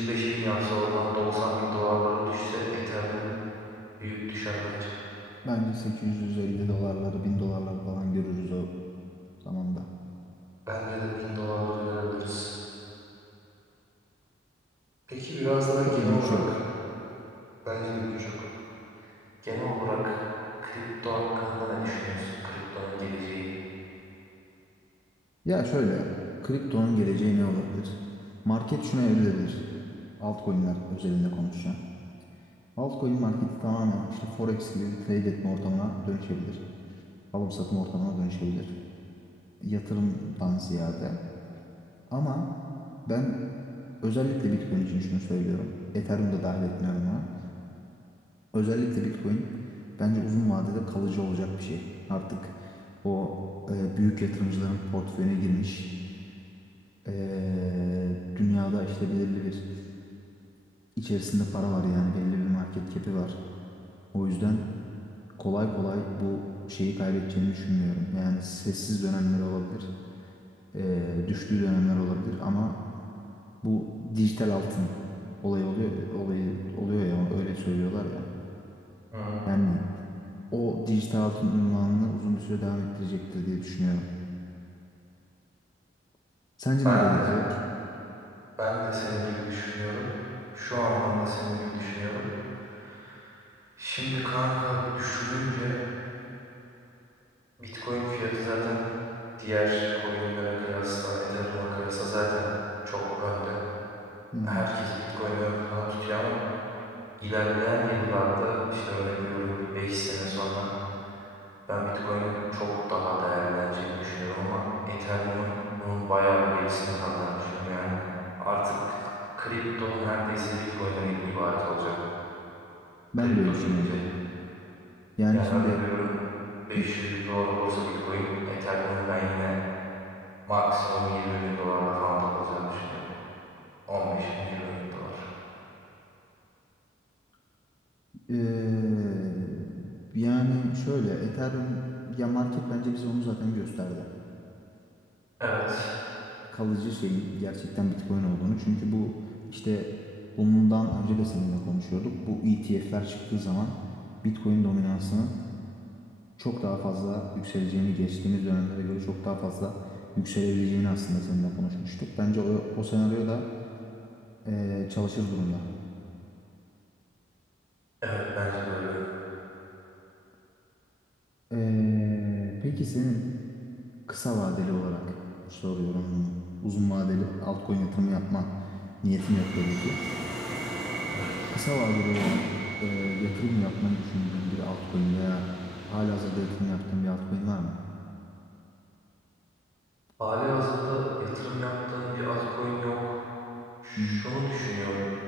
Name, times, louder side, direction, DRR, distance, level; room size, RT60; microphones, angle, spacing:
voice 1, 0.0-3.3 4.0-5.0 10.7-12.5 15.1-16.6 17.6-18.5 19.0-19.1 19.4-20.3 20.6-23.5 79.1-79.4 86.8-87.3 88.6-90.1 90.5-92.2 92.6-93.3 93.8-95.8 97.6-98.8 99.4-102.5 102.8-103.7 104.4-106.8 107.2-111.2 111.7-115.5 115.8-118.0 118.5-121.9 123.2-124.0 125.3-126.1 126.7-129.5 130.5-133.1 133.9-135.3 145.4-145.9 168.0-169.0 181.1-181.5 190.2-193.2 193.8-195.0, equal, 15° right, -5 dB, 6.7 m, -30 dB
voice 2, 5.4-8.7 9.4-9.9 15.9-16.5 25.4-26.1 26.4-28.0 28.4-29.6 30.2-31.8 32.8-36.6 37.3-38.7 39.6-41.3 42.1-42.5 43.1-43.4 44.0-47.3 48.5-49.5 50.0-53.4 53.7-55.9 57.0-59.6 61.0-63.4 64.1-64.7 65.4-69.9 70.7-72.8 73.6-75.0 75.4-78.3 79.5-79.8 80.5-84.1 86.6-87.4 104.3-104.7 123.1-123.9 125.2-125.8 126.7-126.9 138.3-139.8 140.1-144.1 146.5-149.2 149.5-149.9 150.4-153.8 154.2-155.4 156.4-163.5 164.4-165.7 171.5-173.2 174.1-175.1 175.5-176.4 176.6-180.0 181.5-182.4 182.8-185.5 185.9-187.8 194.0-194.3, equal, 25° left, 0 dB, 1.3 m, -28 dB
sound 1, 179.2-186.5, right 2 dB, ahead, 3.1 m, -36 dB
20.5 x 15.5 x 8.4 m, 2.9 s
head